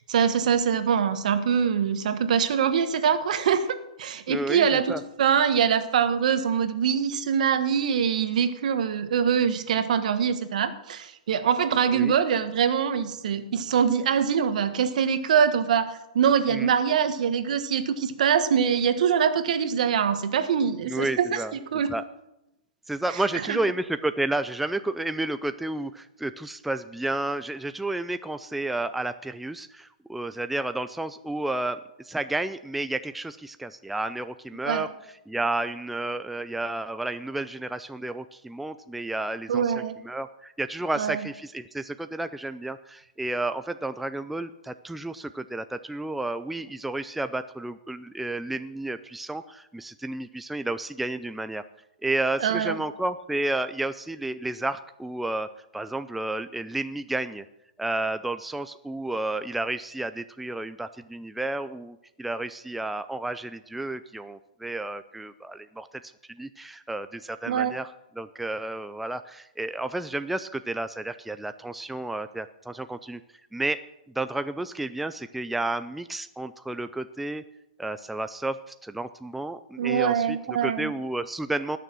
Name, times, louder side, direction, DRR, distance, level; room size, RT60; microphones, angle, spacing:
voice 1, 0.1-3.7 4.0-4.8 5.2-21.4 21.7-21.9 23.5-23.6 34.6-34.9 39.5-40.0 41.0-41.2 52.4-52.8 67.5-67.7 79.8-80.9, right 7 dB, 65° right, 9 dB, 1.4 m, -23 dB
voice 2, 4.3-5.0 11.9-12.1 16.5-16.7 20.8-21.6 21.9-22.0 22.9-51.6 52.0-57.5 57.8-73.2 73.5-73.8 74.1-77.4 77.8-81.8, right 2 dB, 5° right, 10 dB, 0.4 m, -31 dB
19.0 x 6.7 x 6.1 m, 0.89 s
hypercardioid pair, 145°, 4 cm